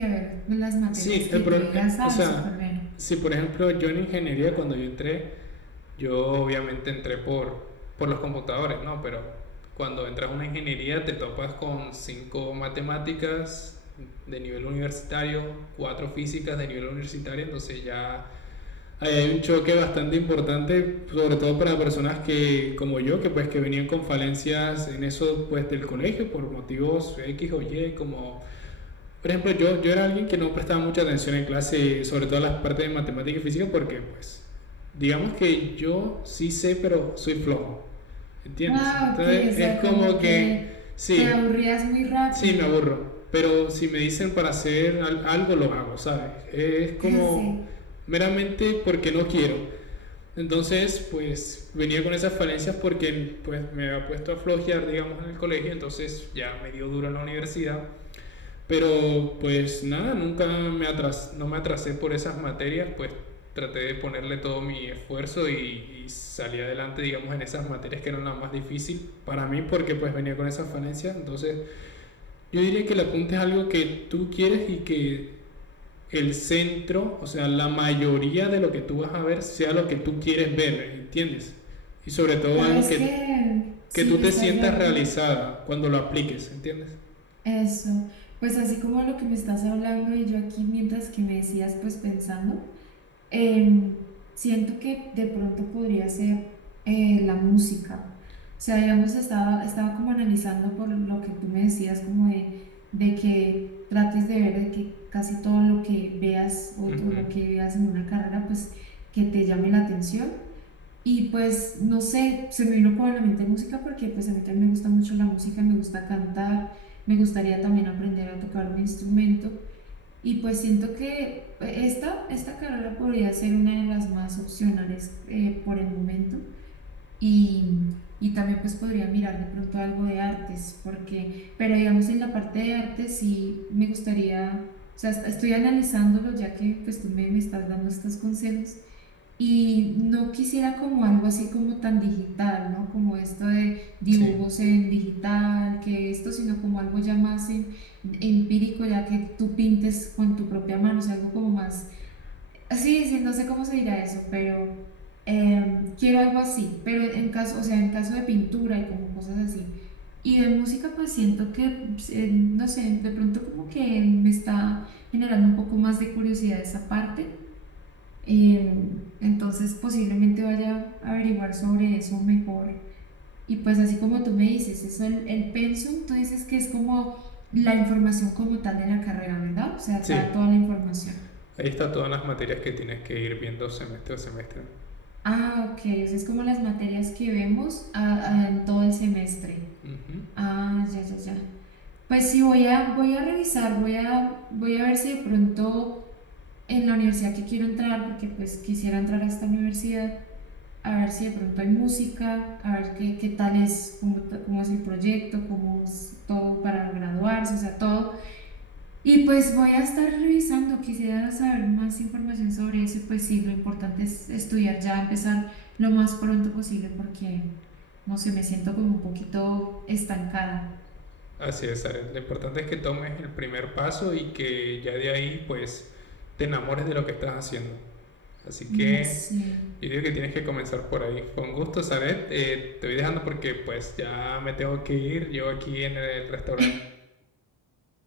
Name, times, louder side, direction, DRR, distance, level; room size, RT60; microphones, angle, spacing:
voice 1, 0.0-2.8 38.7-40.6 41.2-42.7 47.0-47.6 82.6-83.7 84.0-85.0 87.4-88.0 88.4-92.6 93.3-94.0 94.4-96.4 96.9-98.0 98.6-102.5 102.9-103.6 103.9-104.8 105.1-108.6 109.2-110.3 111.0-116.6 117.1-119.5 120.2-121.3 121.6-126.4 127.2-127.9 128.2-131.3 131.6-134.6 135.0-138.7 139.4-143.7 144.0-151.8 152.7-154.7 155.3-159.7 160.2-164.8 165.1-167.3 168.3-172.7 173.5-177.1 177.5-181.2 185.2-189.6 190.4-191.4 192.1-195.9 196.7-200.1 200.8-205.9 206.3-208.4 209.0-215.4 215.8-217.5 218.1-220.6 228.7-229.7 236.6-236.7, right 4 dB, 65° right, 3 dB, 3.2 m, -24 dB
voice 2, 0.9-2.4 3.0-5.2 6.0-7.5 8.0-9.2 9.8-13.6 14.3-18.2 19.0-28.3 29.2-34.4 34.9-37.7 38.5-40.5 41.0-41.3 42.3-43.0 43.3-47.4 48.1-49.6 50.4-57.8 58.7-63.1 63.6-69.0 69.3-71.5 72.5-75.2 76.1-81.4 82.1-83.0 83.9-86.9 106.9-107.3 144.2-144.4 180.0-180.3 181.6-184.7 189.8-190.2 221.4-225.8 226.4-227.7 228.8-229.1 229.8-236.7, left 2 dB, 25° left, 6 dB, 2.0 m, -26 dB
18.5 x 8.4 x 5.8 m, 0.93 s
cardioid pair, 105°, 47 cm